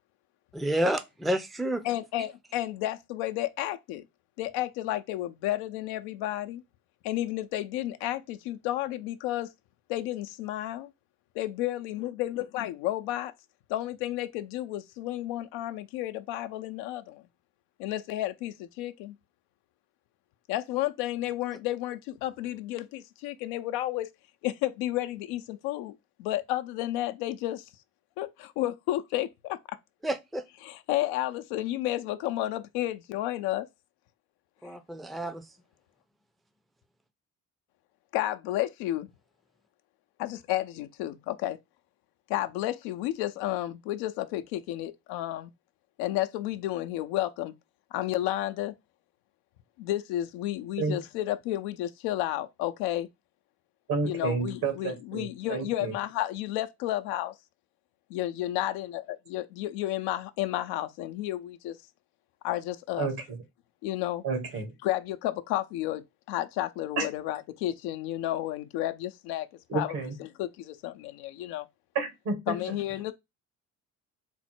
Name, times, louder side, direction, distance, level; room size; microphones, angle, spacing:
voice 1, 0.5-1.8 30.0-30.4 34.6-35.5, right 1 dB, ahead, 0.5 m, -29 dB
voice 2, 1.8-4.0 4.4-6.6 7.0-9.5 9.9-10.9 11.4-13.3 13.7-17.2 17.8-19.2 20.5-24.1 24.4-27.6 28.2-29.6 30.6-33.7 38.1-39.1 40.2-41.6 42.3-45.5 46.0-47.5 47.9-48.7 49.8-53.1 54.1-57.3 58.1-61.8 62.4-63.1 63.8-64.2 64.8-69.5 69.7-71.7 72.5-73.1, left 14 dB, 80° left, 0.6 m, -32 dB
voice 3, 53.9-55.9 63.0-63.4 64.2-64.7 67.0-67.1 69.7-70.2 72.0-72.5, right 4 dB, 70° right, 1.9 m, -30 dB
4.3 x 2.0 x 4.3 m
hypercardioid pair, 55°, 38 cm